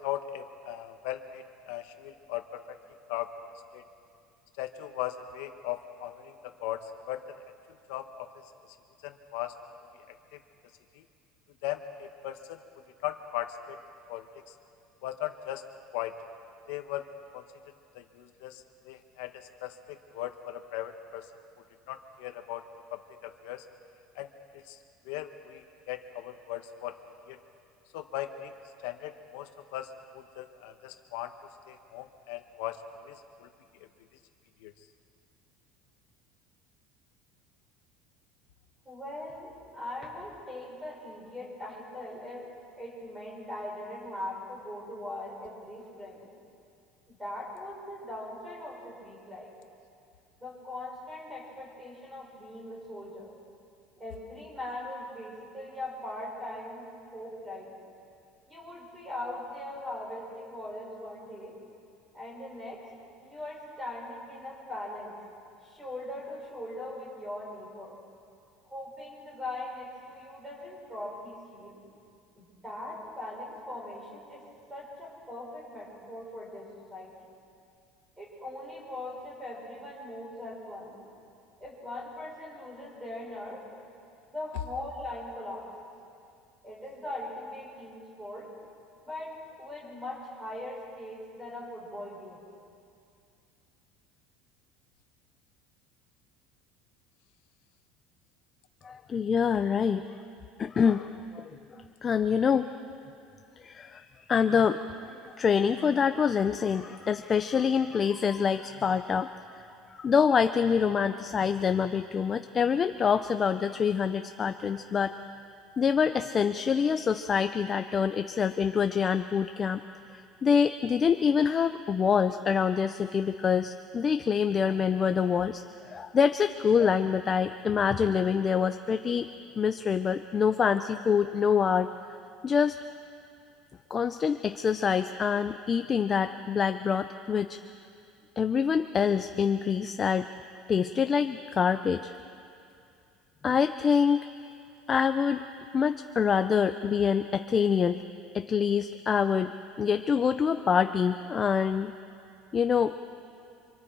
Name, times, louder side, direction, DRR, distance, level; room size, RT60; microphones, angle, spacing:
voice 1, 0.0-2.6 3.1-3.3 3.7-3.8 4.6-7.2 7.9-8.3 9.0-9.5 11.6-12.6 13.0-13.8 14.1-14.3 15.0-15.6 15.9-16.1 16.7-17.1 17.3-17.4 17.9-21.3 21.9-22.6 22.9-23.6 24.2-24.3 24.7-24.8 25.1-27.0 27.3-27.4 27.9-28.5 28.8-31.3 31.7-32.8 33.1-33.5 34.6-34.7 84.5-84.6, left 13 dB, 80° left, 6 dB, 1.2 m, -38 dB
voice 2, 38.8-42.5 42.8-46.3 47.1-49.5 50.4-53.3 54.0-56.9 57.1-57.7 58.5-61.5 62.1-62.8 63.2-65.1 65.6-68.0 68.6-71.8 72.3-74.4 74.7-77.1 78.2-81.0 81.6-83.7 84.3-85.9 86.6-88.5 89.0-92.5, left 1 dB, 10° right, -4 dB, 6.5 m, -40 dB
voice 3, 98.8-100.2 100.6-101.5 102.0-102.7 103.6-109.6 110.0-115.1 115.8-119.8 120.1-129.3 129.6-131.9 132.4-132.8 133.9-137.6 138.4-140.3 140.7-142.1 143.4-144.3 144.9-145.5 145.7-148.0 148.3-151.9 152.5-153.0, left 6 dB, 20° left, 8 dB, 0.5 m, -26 dB
28.5 x 25.5 x 4.6 m, 2.5 s
cardioid pair, 165°, 0 cm